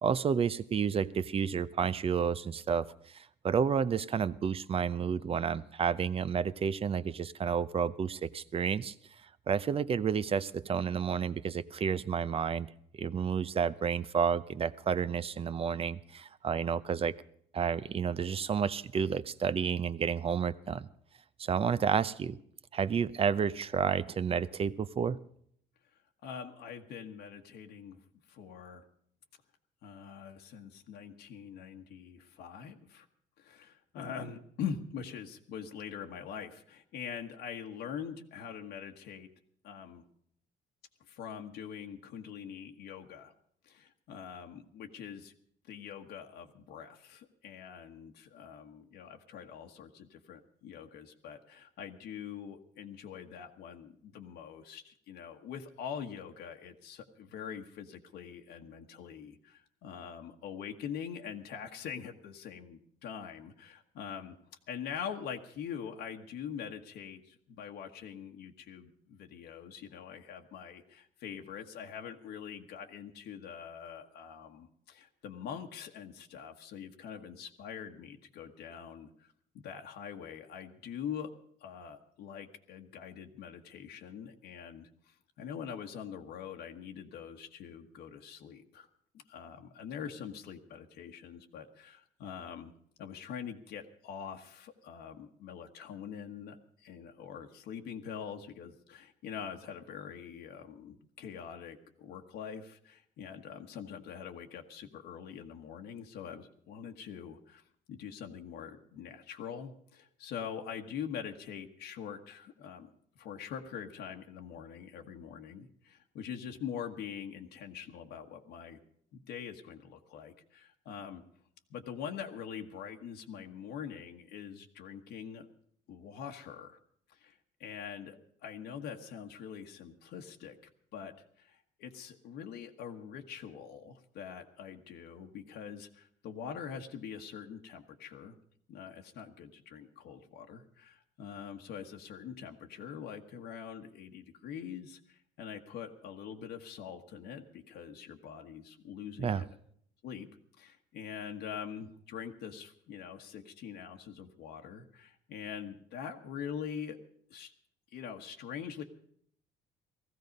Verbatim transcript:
Also, basically use like diffuser, pine tree oils, and stuff. But overall, this kind of boosts my mood when I'm having a meditation. Like it just kind of overall boosts the experience. But I feel like it really sets the tone in the morning because it clears my mind. It removes that brain fog, that clutterness in the morning. Uh, you know, because like I, you know, there's just so much to do, like studying and getting homework done. So I wanted to ask you, have you ever tried to meditate before? Um, I've been meditating for uh, since nineteen ninety-five, um, which is was later in my life, and I learned how to meditate um, from doing Kundalini yoga, um, which is the yoga of breath. And um, you know, I've tried all sorts of different yogas, but I do enjoy that one the most. You know, with all yoga, it's very physically and mentally um, awakening and taxing at the same time. Um, and now, like you, I do meditate by watching YouTube videos. You know, I have my favorites. I haven't really got into the um, the monks and stuff. So you've kind of inspired me to go down that highway. I do uh, like a guided meditation. And I know when I was on the road, I needed those to go to sleep. Um, and there are some sleep meditations, but um, I was trying to get off um, melatonin and or sleeping pills because, you know, I've had a very um, chaotic work life. And um, sometimes I had to wake up super early in the morning. So I was, wanted to do something more natural. So I do meditate short um, for a short period of time in the morning, every morning, which is just more being intentional about what my day is going to look like. Um, but the one that really brightens my morning is drinking water. And I know that sounds really simplistic, but it's really a ritual that I do because the water has to be a certain temperature. Uh, it's not good to drink cold water. Um, so it's a certain temperature, like around eighty degrees. And I put a little bit of salt in it because your body's losing Yeah. it in sleep. And um, drink this, you know, sixteen ounces of water. And that really, you know, strangely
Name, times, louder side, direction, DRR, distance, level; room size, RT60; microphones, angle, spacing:
voice 1, 0.0-8.9 9.2-12.7 13.0-17.1 17.5-20.9 21.4-22.4 22.7-25.2 149.2-149.4, right 7 dB, 35° right, 15 dB, 0.7 m, -30 dB
voice 2, 26.2-28.0 28.3-28.9 29.8-33.1 33.4-39.3 39.6-40.0 41.0-43.3 43.6-45.3 45.6-64.4 64.7-81.3 81.6-88.9 89.1-92.7 93.0-112.9 113.1-118.8 119.1-121.2 121.7-125.5 125.9-126.8 127.1-130.6 130.9-138.4 138.7-149.5 150.0-150.3 150.6-157.0 157.3-157.5 157.9-158.8, left 7 dB, 75° left, 3 dB, 1.4 m, -44 dB
17.5 x 15.0 x 5.3 m, 0.65 s
cardioid pair, 110°, 17 cm